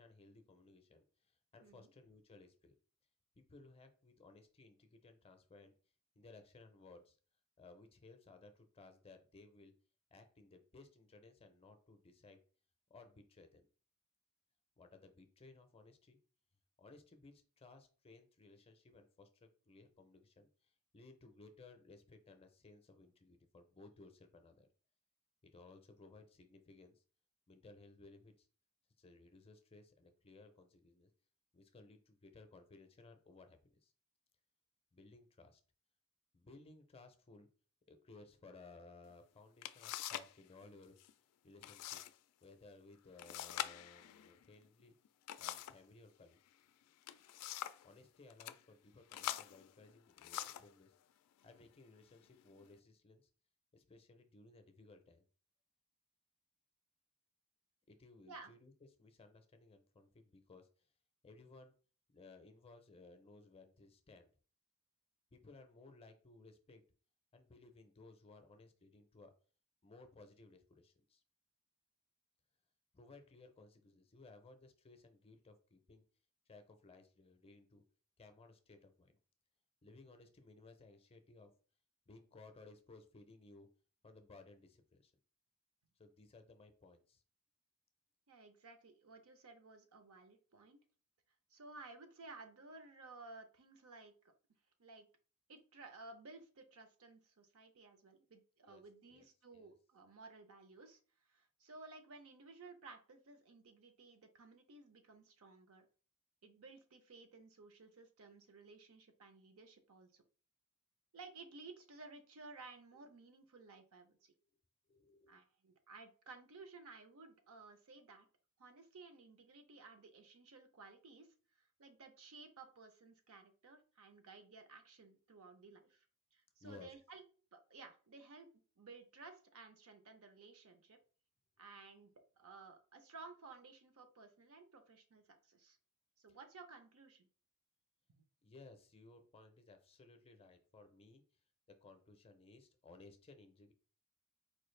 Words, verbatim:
and healthy communication and Hmm. foster mutual respect. People who act with honesty, integrity, and transparent in their action and words, uh, which helps others to trust that they will act in their best interest and not to deceive or betray them. What are the betraying of honesty? Honesty builds trust, strengthens relationship, and fosters clear communication, leading to greater respect and a sense of integrity for both yourself and others. It also provides significance mental health benefits such as reduces stress and a clear consequences, which can lead to greater confidence and over happiness. Building trust. Building trustful uh, creates for a foundation of trust in all your relationship, whether with uh, friendly and family or colleague. Honesty allows for deeper connection by encouraging openness and making relationship more resilient, especially during a difficult time. It, it Yeah. reduces misunderstanding and conflict because everyone uh, involved uh, knows where they stand. People are more likely to respect and believe in those who are honest, leading to a more positive reputations. Provide clear consequences. You avoid the stress and guilt of keeping track of lies, uh, leading to calm or state of mind. Living honesty minimizes the anxiety of being caught or exposed, freeing you from the burden and depression. So these are the my points. Yeah, exactly. What you said was a valid point. So I would say other uh, things like like it tr- uh, builds the trust in society as well with uh, Yes, with these yes, two yes. uh, moral values. So like when individual practice this integrity, the communities become stronger. It builds the faith in social systems, relationship and leadership also. Like it leads to the richer and more meaningful life, I would say. And at conclusion, I would uh, say that honesty and integrity are the essential qualities like that shape a person's character and guide their action throughout the life. So they Yes. help, yeah, they help build trust and strengthen the relationship and uh, a strong foundation for personal and professional success. So what's your conclusion? Yes, your point is absolutely right. For me, the conclusion is honesty and integrity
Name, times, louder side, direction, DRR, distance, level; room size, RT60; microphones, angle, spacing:
voice 1, 0.0-2.7 3.4-5.7 6.2-7.2 7.6-9.7 10.1-12.4 12.9-13.7 14.8-16.2 16.8-24.7 25.4-27.0 27.5-28.5 29.0-31.1 31.5-33.9 34.9-35.6 36.3-37.5 37.9-41.0 41.4-42.0 42.4-44.9 45.4-46.4 47.8-51.0 51.4-53.3 53.7-55.3 57.9-58.7 59.0-60.7 61.2-61.7 62.1-64.3 65.3-66.8 67.3-69.3 69.8-71.2 72.9-76.0 76.5-77.8 78.2-79.2 79.8-81.5 82.1-83.7 84.0-85.1 86.0-87.2 98.6-98.8 99.1-99.3 99.5-99.7 114.9-115.4 126.6-126.9 138.4-141.2 141.7-143.7, left 3 dB, 25° left, 7 dB, 0.5 m, -60 dB
sound 1, 39.1-39.2 39.6-40.4 40.6-41.1 41.6-42.1 42.4-42.5 43.2-45.9 46.8-47.9 48.3-48.6 49.1-50.7 51.5-51.7 52.2-52.7, left 12 dB, 85° left, 0.3 m, -45 dB
voice 2, 88.3-90.8 91.5-94.3 94.8-95.1 95.5-101.0 101.3-105.9 106.4-110.2 111.1-114.3 115.3-118.3 118.6-121.3 121.6-127.2 127.5-128.5 128.8-131.0 131.6-132.1 132.4-135.8 136.2-137.3 138.2-138.3, right 3 dB, 65° right, 7 dB, 0.7 m, -56 dB
4.4 x 2.4 x 3.2 m, 0.38 s
head